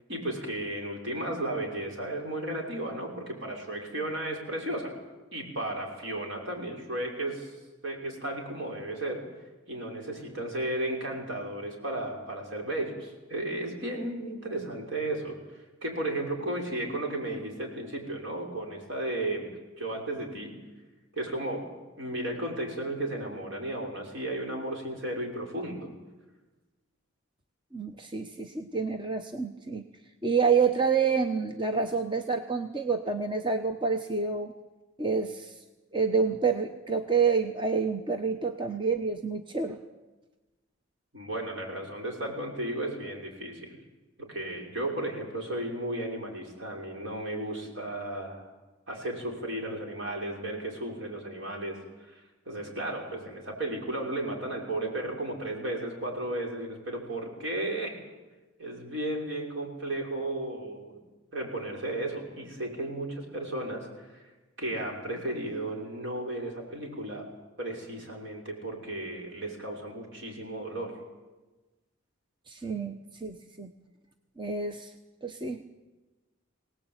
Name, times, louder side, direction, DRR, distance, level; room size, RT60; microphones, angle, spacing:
voice 1, 0.1-4.9 5.3-7.5 7.8-9.2 9.7-15.4 15.8-19.5 19.8-20.5 21.2-21.6 22.0-25.9 41.1-43.7 44.2-48.4 48.9-52.1 52.5-58.0 58.6-61.0 61.3-64.2 64.6-67.3 67.6-71.0, right 1 dB, 60° right, 0 dB, 5.9 m, -34 dB
voice 2, 27.7-29.8 30.2-34.5 35.0-35.6 35.9-39.8 72.5-73.7 74.4-74.9 75.2-75.6, right 5 dB, 25° right, 5 dB, 0.9 m, -28 dB
23.5 x 18.5 x 9.0 m, 1.2 s
head